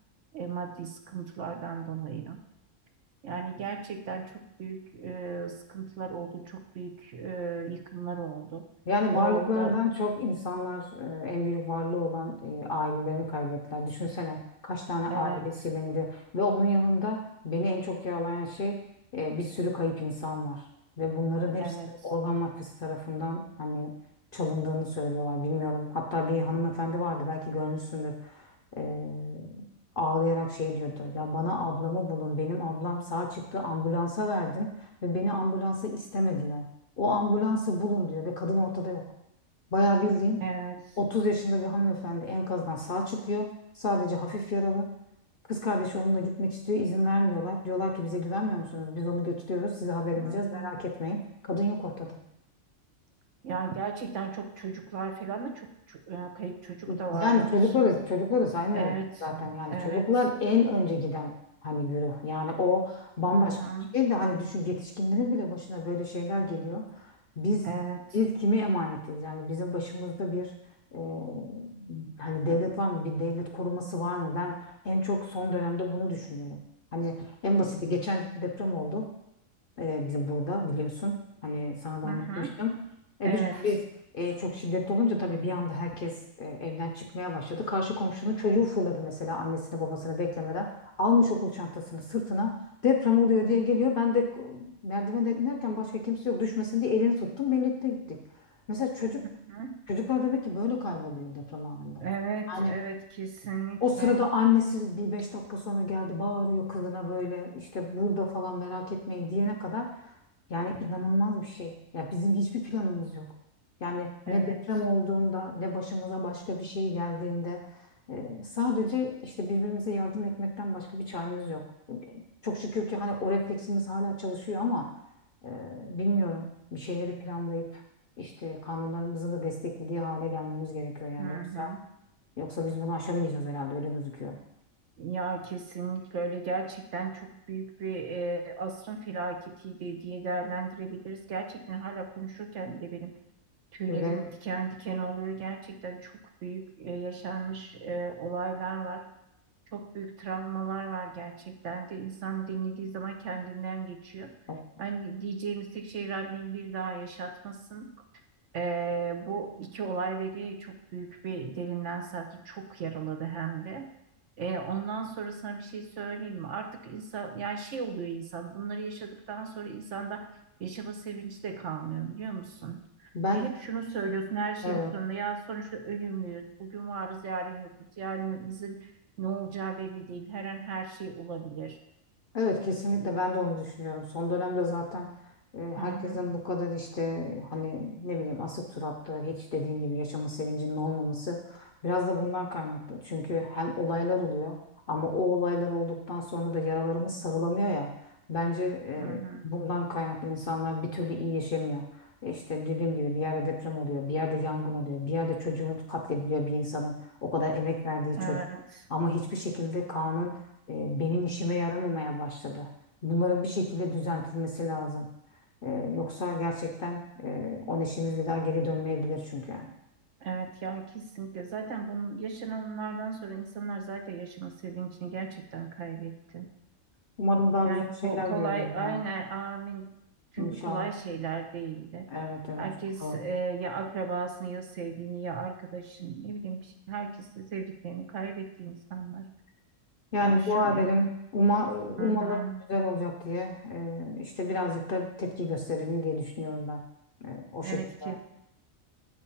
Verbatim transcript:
e, maddi sıkıntılardan dolayı. Yani gerçekten çok büyük e, sıkıntılar oldu, çok büyük e, yıkımlar oldu. Yani varlıklardan çok insanlar, e, en büyük varlığı olan e, ailelerini kaybettiler. Düşünsene kaç tane evet. aile silindi. Ve onun yanında beni en çok yaralayan şey e, bir sürü kayıp insan var. Ve bunların hepsi evet. organ mafyası tarafından hani çalındığını söylüyorlar, bilmiyorum. Hatta bir hanımefendi vardı, belki görmüşsündür. E, ağlayarak şey diyordu, ya bana ablamı bulun, benim ablam sağ çıktı, ambulansa verdim ve beni ambulansa istemediler. O ambulansı bulun diyor ve kadın ortada yok. Bayağı bildiğin evet. otuz yaşında bir hanımefendi enkazdan sağ çıkıyor, sadece hafif yaralı. Kız kardeşi onunla gitmek istiyor, izin vermiyorlar. Diyorlar ki bize güvenmiyor musunuz? Biz onu götürüyoruz, size haber edeceğiz, merak etmeyin. Kadın yok ortada. Yani gerçekten çok çocuklar falan da çok, çok kayıp çocuk da var. Yani çocukları, çocukları saymıyorum evet. zaten. Yani evet. çocuklar en önce giden hani güruh. Yani o bambaşka bir şey de hani düşün, yetişkinlerin bile başına böyle şeyler geliyor. Biz, evet. biz kime emanetiz? Yani bizim başımızda bir e, hani devlet var mı? Bir devlet koruması var mı? Ben en çok son dönemde bunu düşünüyorum. Hani en basiti geçen deprem oldu. Ee, bizim burada biliyorsun. Hani sana da anlatmıştım. Evet. Biz e, çok şiddetli olunca tabii bir anda herkes e, evden çıkmaya başladı. Karşı komşunun çocuğu fırladı mesela, annesini babasını beklemeden. Almış okul çantasını sırtına, deprem oluyor diye geliyor. Ben de merdivende inerken başka kimse yok, düşmesin diye elini tuttum, birlikte gittik. Mesela çocuk, Hı? çocuklar demek ki böyle kayboluyor deprem anında. Evet, yani, evet kesinlikle. O sırada annesi bir beş dakika sonra geldi, bağırıyor kızına böyle, işte burada falan merak etmeyin diyene kadar. Yani inanılmaz bir şey. Ya bizim hiçbir planımız yok. Yani evet. ne deprem olduğunda, ne başımıza başka bir şey geldiğinde e, sadece işte birbirimize yardım etmekten başka bir çaremiz yok. Çok şükür ki hani o refleksimiz hala çalışıyor ama e, bilmiyorum, bir şeyleri planlayıp işte kanunlarımızı da desteklediği hale gelmemiz gerekiyor yani. Yoksa, yoksa biz bunu aşamayacağız herhalde, öyle gözüküyor. Ya kesinlikle öyle, gerçekten çok büyük bir e, asrın felaketiydi diye değerlendirebiliriz. Gerçekten hala konuşurken bile benim tüylerim evet. diken diken oluyor. Gerçekten çok büyük e, yaşanmış e, olaylar var. Çok büyük travmalar var gerçekten de. İnsan dinlediği zaman kendinden geçiyor. Ben diyeceğimiz tek şey, Rabbim bir daha yaşatmasın. E, bu iki olay beni çok büyük bir derinden sardı. Çok yaraladı hem de. Ee, ondan sonra sana bir şey söyleyeyim mi? Artık insan, yani şey oluyor insan, bunları yaşadıktan sonra insanda yaşama sevinci de kalmıyor, biliyor musun? Ben hep şunu söylüyorsun her şeyin evet. sonunda, ya sonuçta ölümlüyüz, bugün varız, yarın yokuz, yarın bizim ne olacağı belli değil, her an her şey olabilir. Evet, kesinlikle ben de onu düşünüyorum. Son dönemde zaten e, herkesin bu kadar işte hani ne bileyim asık suratta, hiç dediğim gibi yaşama sevincinin olmaması biraz da bundan kaynaklı. Çünkü hem olaylar oluyor ama o olaylar olduktan sonra da yaralarımız sarılamıyor ya. Bence e, bundan kaynaklı insanlar bir türlü iyi yaşamıyor. İşte dediğim gibi bir yerde deprem oluyor, bir yerde yangın oluyor, bir yerde çocuğunu katlediliyor bir insanın. O kadar emek verdiği çocuk. Evet. Ama hiçbir şekilde kanun e, benim işime yaramamaya başladı. Bunların bir şekilde düzeltilmesi lazım. E, yoksa gerçekten e, o neşemiz bir daha geri dönmeyebilir çünkü. Evet ya kesinlikle. Zaten bunun yaşananlardan sonra insanlar zaten yaşama sevincini gerçekten kaybetti. Umarım daha yani şeyler kolay, aynen amin. Çünkü İnşallah. kolay şeyler değildi. Evet, evet, herkes e, ya akrabasını ya sevdiğini ya arkadaşını, ne bileyim, herkes de sevdiklerini kaybetti insanlar. Yani bu haberin uma, umarım güzel olacak diye e, işte birazcık da tepki gösterelim diye düşünüyorum ben. E, o şekilde. Evet,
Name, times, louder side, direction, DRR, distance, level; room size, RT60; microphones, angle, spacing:
voice 1, 0.3-2.4 3.2-8.7 9.1-9.8 15.1-15.4 21.6-21.9 40.4-41.0 50.2-50.9 53.4-57.6 58.7-60.1 63.3-64.0 67.6-68.0 77.6-77.7 82.0-82.5 83.2-83.6 99.5-99.8 102.0-104.3 114.3-114.6 131.2-131.8 135.0-143.1 143.7-149.1 149.7-154.3 154.8-157.9 158.5-163.9 164.4-170.3 170.6-178.9 179.2-181.8 183.0-183.1 185.8-186.2 199.0-199.5 208.2-208.9 220.2-226.5 227.6-229.9 230.3-232.1 232.6-239.3 240.2-240.9 242.0-242.7 247.6-248.2, right 5 dB, 65° right, 5 dB, 1.0 m, -35 dB
voice 2, 8.9-18.8 19.1-20.6 21.0-21.7 22.0-23.9 24.3-28.5 28.8-29.6 30.0-36.6 37.0-39.0 39.7-40.4 41.0-43.5 43.7-44.9 45.5-52.2 56.9-58.9 59.2-61.3 61.6-63.6 63.9-67.8 68.1-70.5 70.9-76.6 76.9-79.1 79.8-82.8 83.2-83.8 84.1-92.5 92.8-98.2 98.7-99.2 99.9-102.1 102.5-102.7 103.8-109.9 110.5-113.3 113.8-117.7 118.1-121.6 121.9-124.9 125.4-127.8 128.2-131.7 132.4-134.4 143.9-144.3 154.5-154.6 173.1-173.5 174.6-174.9 182.3-185.1 185.5-194.6 194.9-197.9 198.3-206.9 207.2-208.4 208.9-210.4 210.7-212.7 213.0-215.1 215.6-219.7 227.2-227.9 228.2-229.0 230.4-230.9 232.1-232.7 233.0-233.2 240.1-242.4 242.7-246.8 247.2-247.7 248.0-248.2, left 2 dB, 50° left, 2 dB, 0.7 m, -29 dB
8.1 x 3.6 x 5.5 m, 0.82 s
omnidirectional pair, 1.5 m